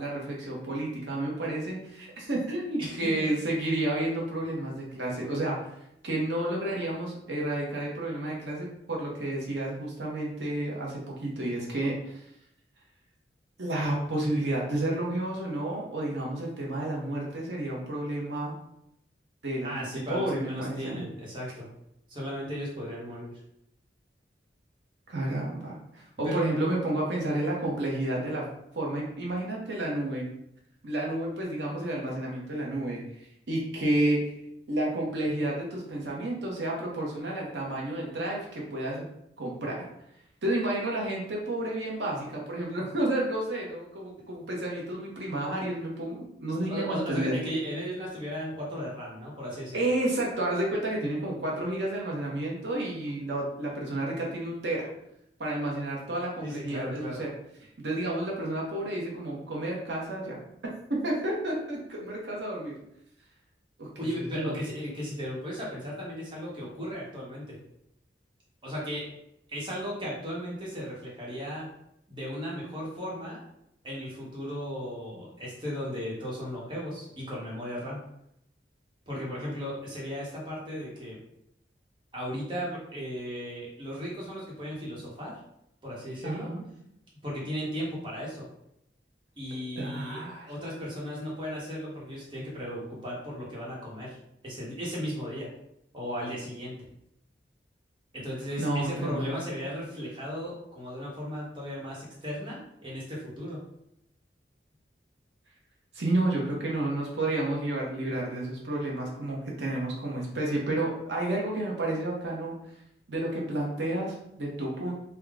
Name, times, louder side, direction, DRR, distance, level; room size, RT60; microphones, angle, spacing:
voice 1, 0.0-5.6 6.0-12.2 13.6-18.5 19.4-21.0 25.1-28.4 28.7-30.2 30.8-33.0 33.5-34.2 34.7-39.0 39.4-39.9 40.4-47.4 49.7-54.9 55.4-57.3 57.8-60.4 61.0-62.7 63.8-63.9 64.2-64.5 86.2-86.6 89.8-90.5 98.6-99.3 105.9-112.5 113.1-114.9, right 1 dB, 85° right, -3 dB, 0.9 m, -31 dB
voice 2, 19.6-21.7 22.1-23.4 26.2-26.5 46.7-49.9 56.4-57.2 64.0-67.6 68.6-69.0 69.5-71.6 72.1-73.4 73.8-78.0 79.1-81.2 82.1-85.3 85.8-86.5 87.2-88.5 89.4-94.2 94.4-95.5 95.9-96.7 98.1-103.6, equal, 30° right, -5 dB, 1.0 m, -36 dB
3.6 x 2.2 x 3.5 m, 0.78 s
head